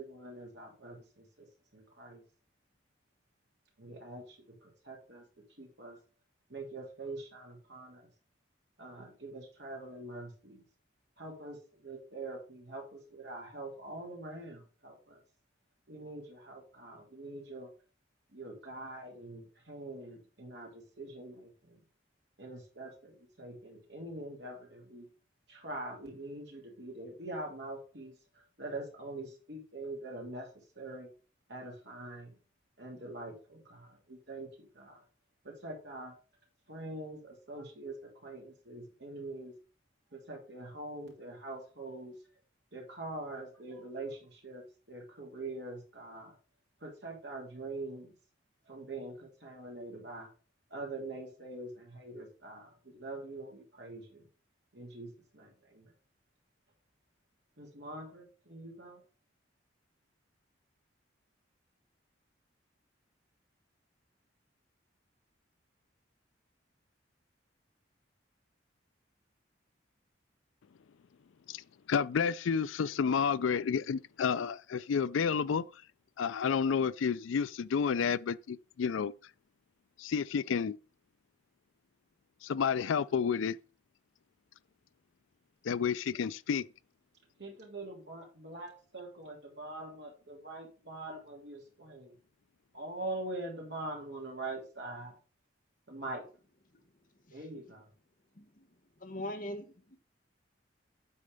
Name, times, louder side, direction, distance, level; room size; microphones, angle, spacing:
voice 1, 0.0-1.5 1.7-2.2 3.8-5.2 5.6-6.0 6.5-8.1 8.8-10.6 11.2-15.2 15.9-17.7 18.3-21.8 22.4-25.1 25.5-28.1 28.6-30.5 30.8-31.1 31.5-32.3 32.8-35.0 35.4-36.1 36.7-39.5 40.1-42.2 42.7-46.3 46.8-48.1 48.7-50.3 50.7-54.2 54.7-55.9 57.6-59.0 87.4-92.1 92.7-95.1 95.9-96.2 97.3-97.9, right 2 dB, 60° right, 2.9 m, -44 dB
voice 2, 71.9-75.6 76.2-79.1 80.0-80.8 82.4-83.6 85.6-86.6, left 6 dB, 85° left, 0.4 m, -30 dB
voice 3, 96.7-97.7 98.3-100.0, left 1 dB, 45° left, 1.0 m, -44 dB
8.5 x 4.3 x 5.2 m
head